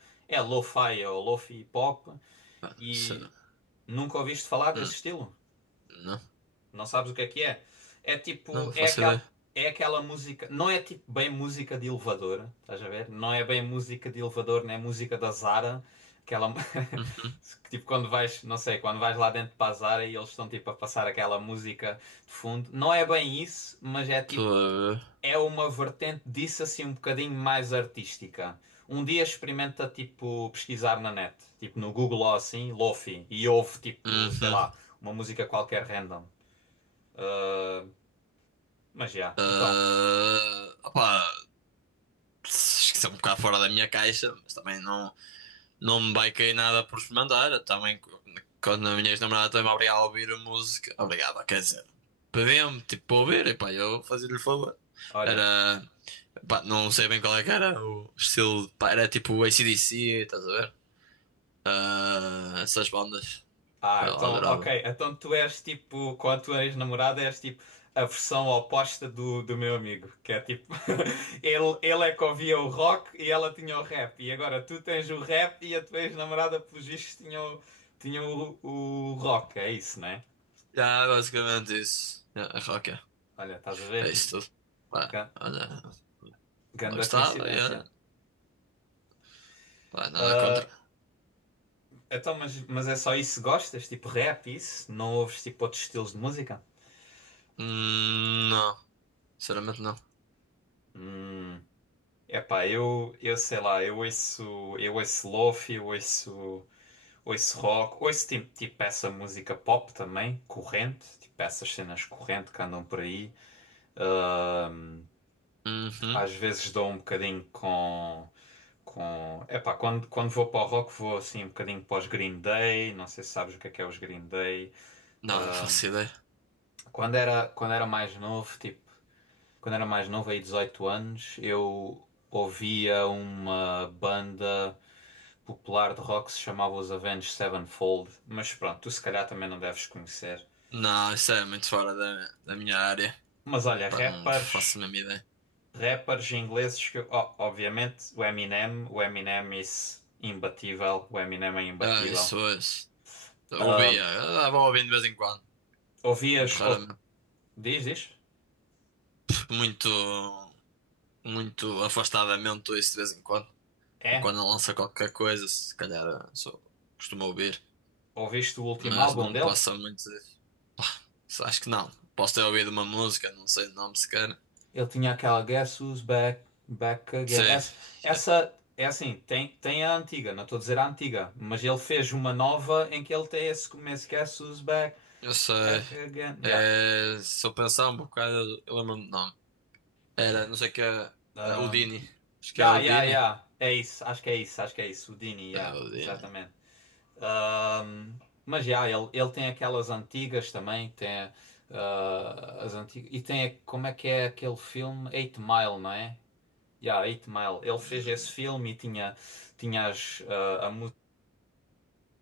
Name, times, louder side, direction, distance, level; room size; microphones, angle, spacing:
voice 1, 0.3-2.2 2.8-3.3 3.9-5.3 6.7-9.2 9.6-24.4 25.2-28.6 28.9-31.3 31.6-34.7 35.0-36.3 37.1-37.9 38.9-39.7 55.1-55.4 63.8-80.2 83.4-84.1 85.1-85.3 86.7-87.8 90.2-90.7 92.1-96.6 97.0-97.2 100.9-101.6 102.3-106.6 107.3-113.6 114.0-115.0 116.1-125.0 125.3-125.8 126.9-128.8 129.6-132.0 132.3-140.4 143.5-144.7 145.7-152.3 153.1-153.3 153.6-154.0 156.0-156.8 157.6-158.1 164.0-164.3 168.2-169.5 174.7-176.4 176.7-177.7 178.0-178.5 178.8-185.0 185.6-186.6 191.4-191.8 192.5-195.8 196.0-196.5 197.2-198.2 198.5-206.1 206.8-210.9, left 2 dB, 30° left, 1.2 m, -30 dB
voice 2, 2.9-3.2 4.7-4.9 5.9-6.2 8.5-9.2 17.0-17.3 24.4-25.1 34.0-34.6 39.4-41.4 42.4-51.8 52.3-54.7 55.0-60.7 61.6-63.4 64.0-64.6 80.7-83.0 83.7-84.5 84.9-85.1 85.4-85.9 86.8-87.8 89.9-90.5 97.6-98.8 99.4-99.9 115.6-116.2 125.2-126.2 140.7-143.2 143.9-145.2 151.8-152.8 153.5-155.4 156.4-156.9 159.3-160.5 161.2-163.4 164.2-166.5 167.0-167.6 168.8-170.2 170.8-171.0 171.3-171.9 172.2-174.3 177.3-177.6 185.2-186.0 186.4-189.3 190.2-191.1 191.4-192.1 192.4-193.1 195.5-196.2, right 6 dB, 80° right, 0.6 m, -28 dB
2.6 x 2.2 x 2.9 m
head